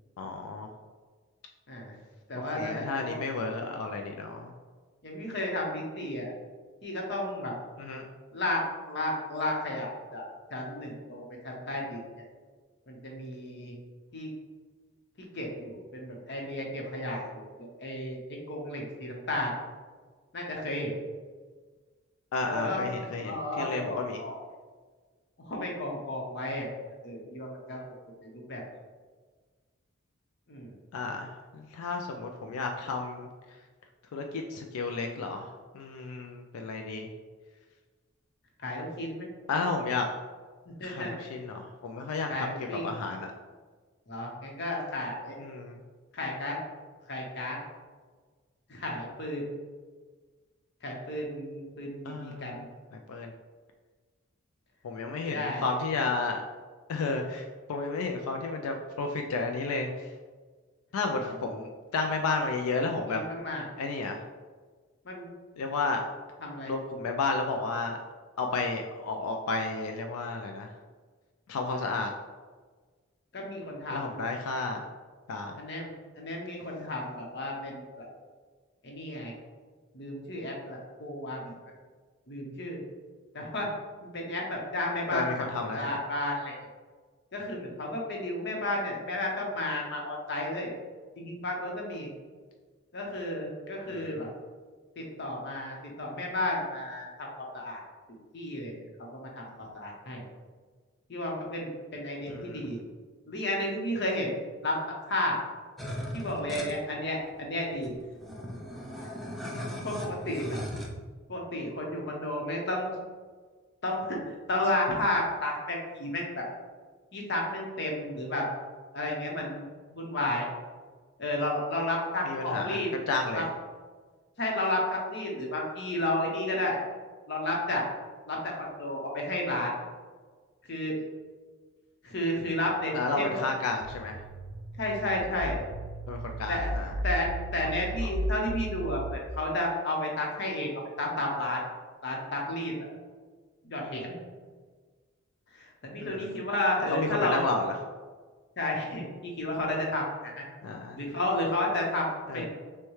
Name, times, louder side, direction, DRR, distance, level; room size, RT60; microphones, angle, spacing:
voice 1, 0.2-0.7 2.4-4.5 7.8-8.0 22.3-24.2 30.9-33.3 34.1-35.5 35.7-37.1 39.5-40.1 40.8-42.5 42.8-43.3 45.4-45.8 52.1-52.7 53.1-53.3 54.8-56.4 56.9-60.1 60.9-63.2 63.8-64.2 65.6-66.0 66.7-68.0 68.4-70.7 71.5-72.1 73.9-74.8 75.3-75.5 85.1-85.9 93.9-94.3 102.3-102.7 122.2-122.8 123.1-123.5 132.9-134.2 136.1-136.9 138.0-138.1 146.0-146.3 146.9-147.7 150.6-151.0 152.3-152.5, left 3 dB, 90° left, 3 dB, 0.4 m, -32 dB
voice 2, 2.3-3.2 5.0-6.3 6.8-7.5 8.3-10.2 10.5-12.0 12.9-13.8 14.1-14.3 15.3-19.5 20.3-20.9 22.5-24.4 25.4-26.7 27.0-27.8 28.3-28.6 30.5-30.7 38.6-39.3 40.7-41.1 42.3-42.9 44.1-45.4 46.1-46.6 47.1-47.6 48.7-49.5 50.8-52.6 55.2-55.6 61.2-61.3 62.9-63.6 65.0-65.3 65.7-65.9 66.4-66.7 73.3-74.2 75.6-75.9 76.2-78.1 78.8-79.3 79.9-81.5 82.3-82.8 83.3-83.7 84.0-86.6 87.3-90.7 91.2-92.1 92.9-94.3 95.0-97.3 97.5-97.8 98.3-100.2 101.1-102.8 103.3-105.4 106.1-107.9 109.8-110.6 111.3-112.9 113.8-114.2 114.5-116.4 117.1-118.5 118.9-120.5 121.2-122.9 123.3-123.5 124.4-126.8 127.3-127.9 128.3-129.7 130.7-130.9 132.0-133.5 134.8-135.6 136.5-136.7 137.0-140.7 141.0-141.6 142.0-142.7 143.6-144.2 145.5-147.5 148.6-150.4 151.0-152.5, left 1 dB, 55° left, -1 dB, 0.8 m, -32 dB
sound 1, 105.8-106.7 107.5-107.6 107.7-110.9, equal, ahead, 0.4 m, -38 dB
sound 2, 133.8-139.1, right 1 dB, 80° right, 0.4 m, -35 dB
6.2 x 2.2 x 3.1 m, 1.4 s
head